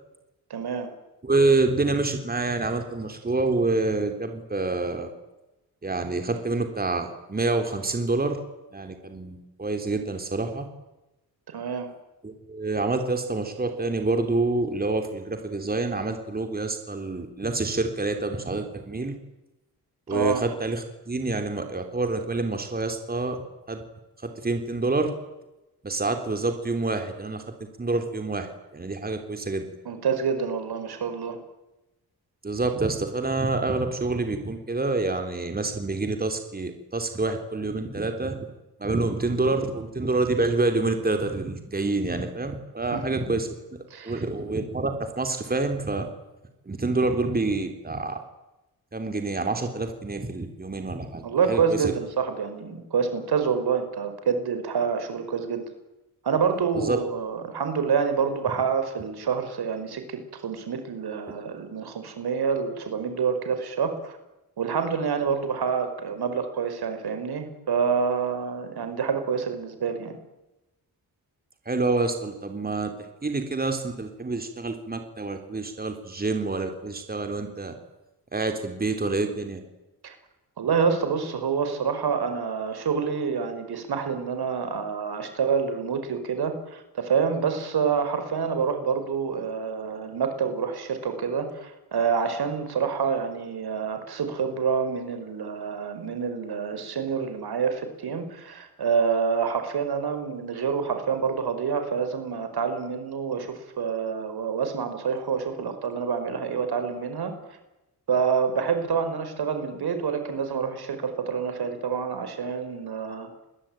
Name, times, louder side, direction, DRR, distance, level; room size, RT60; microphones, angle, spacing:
voice 1, 0.5-0.9 11.5-11.9 20.1-20.4 29.8-31.4 42.9-43.0 43.9-44.2 51.2-55.7 56.2-64.2 64.6-70.2 80.0-80.1 80.6-107.3 108.1-113.3, right 6 dB, 75° right, 8 dB, 5.1 m, -27 dB
voice 2, 1.2-5.1 5.8-8.4 8.7-10.7 12.2-19.1 20.1-23.4 23.7-23.8 24.2-25.1 25.8-27.4 27.8-29.6 32.4-38.4 38.8-43.5 44.0-46.1 46.7-48.2 48.9-51.9 56.7-57.0 71.7-72.9 73.2-77.7 78.3-79.6, right 3 dB, 25° right, 6 dB, 3.6 m, -27 dB
29.0 x 21.0 x 9.2 m, 0.97 s
wide cardioid pair, 130°, 38 cm